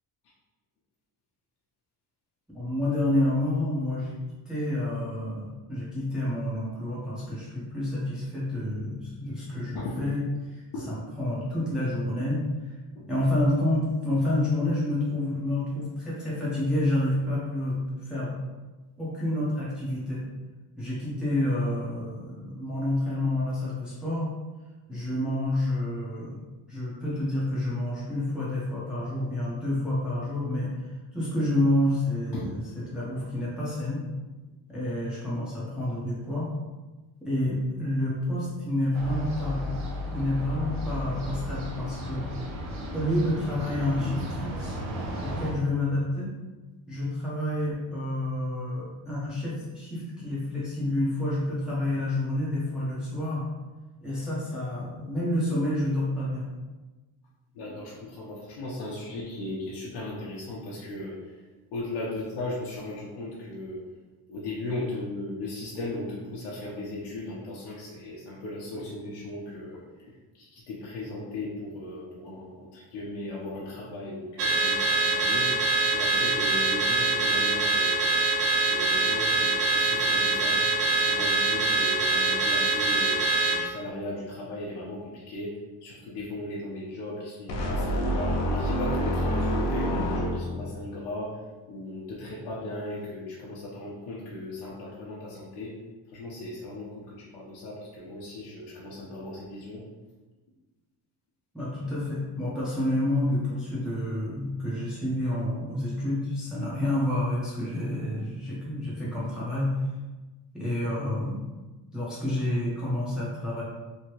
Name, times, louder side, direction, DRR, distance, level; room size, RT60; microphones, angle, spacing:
voice 1, 2.5-4.2 4.5-10.2 10.5-12.4 13.1-17.8 18.1-18.3 19.0-20.2 20.8-24.3 24.9-26.4 26.7-30.9 31.1-32.4 32.9-34.0 34.7-36.5 37.2-39.6 40.1-42.2 42.9-44.8 45.2-46.3 46.9-53.4 54.0-56.5 101.5-109.7 110.5-111.4 111.9-113.6, left 1 dB, ahead, -8 dB, 0.6 m, -29 dB
voice 2, 32.3-32.6 57.5-61.3 61.7-63.8 64.3-69.8 70.3-75.5 75.9-78.1 78.6-85.5 85.8-91.3 91.7-95.7 96.1-99.8, left 2 dB, 85° left, -6 dB, 0.9 m, -37 dB
sound 1, 38.9-45.5, equal, 45° right, 0.6 m, -34 dB
Car / Alarm, 74.4-83.6, right 3 dB, 85° right, 0.9 m, -24 dB
sound 2, 87.5-90.7, equal, 45° left, 0.6 m, -27 dB
3.1 x 2.8 x 2.9 m, 1.2 s
cardioid pair, 160°, 40 cm